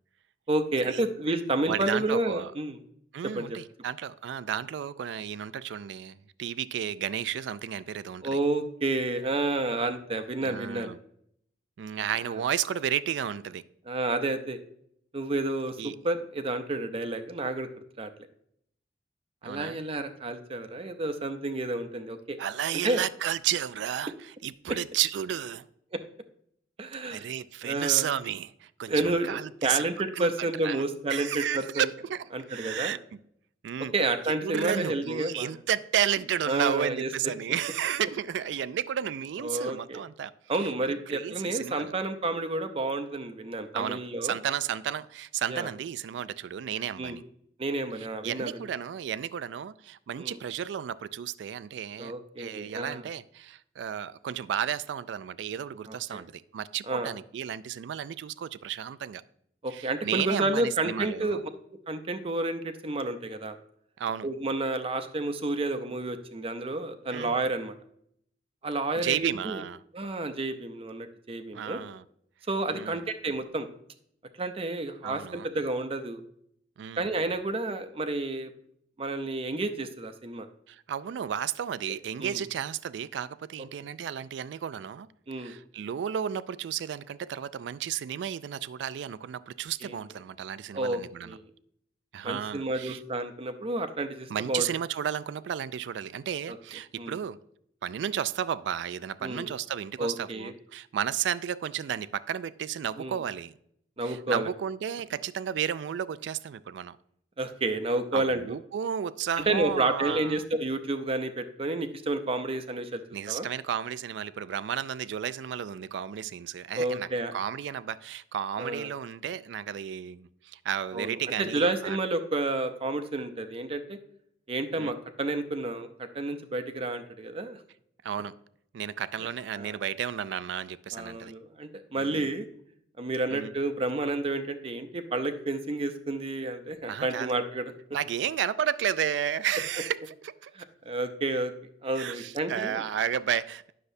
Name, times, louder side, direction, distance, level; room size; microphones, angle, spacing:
voice 1, 0.5-2.8 3.3-3.6 8.2-10.9 12.2-12.3 13.9-14.6 15.1-17.7 18.0-18.1 19.4-22.4 22.8-23.0 25.9-26.0 26.8-27.3 27.6-28.1 28.9-31.9 32.3-32.9 33.9-35.6 36.5-37.1 39.4-40.0 40.5-44.3 45.5-45.7 47.0-47.2 47.6-48.7 50.2-50.4 52.0-53.1 55.9-56.2 56.9-57.1 59.6-61.5 61.9-63.6 64.2-67.7 68.6-69.6 69.9-71.8 72.5-73.7 74.4-76.2 77.0-78.5 79.0-80.5 82.2-82.4 85.3-85.5 89.8-90.0 90.7-91.5 92.2-94.7 96.5-96.6 97.0-97.2 99.2-99.5 100.0-100.5 103.0-103.2 104.0-104.5 107.4-108.6 109.5-113.0 113.3-113.5 116.7-117.3 118.6-118.9 120.9-124.0 124.5-127.6 129.6-129.8 130.9-132.5 133.0-137.7 140.5-141.5 141.8-142.8, right 2 dB, 30° right, 0.6 m, -30 dB
voice 2, 1.7-2.5 3.1-8.4 10.4-11.0 11.8-13.6 15.8-15.9 19.4-19.8 22.4-24.1 24.4-25.7 27.1-29.8 30.2-30.8 31.1-33.0 33.6-33.9 34.3-40.3 40.8-41.9 43.7-47.2 48.0-59.2 59.7-61.4 64.0-64.3 67.1-67.3 69.0-69.8 71.5-72.0 72.7-73.0 75.0-75.5 76.8-77.0 80.7-85.1 85.4-91.4 92.1-93.0 94.3-97.4 97.8-103.5 104.0-107.0 108.1-110.4 113.1-122.0 124.8-124.9 128.0-128.3 128.7-131.3 131.9-132.3 133.3-133.5 136.9-137.3 137.9-140.5 142.0-143.6, right 9 dB, 80° right, 0.3 m, -32 dB
9.9 x 6.5 x 2.6 m
head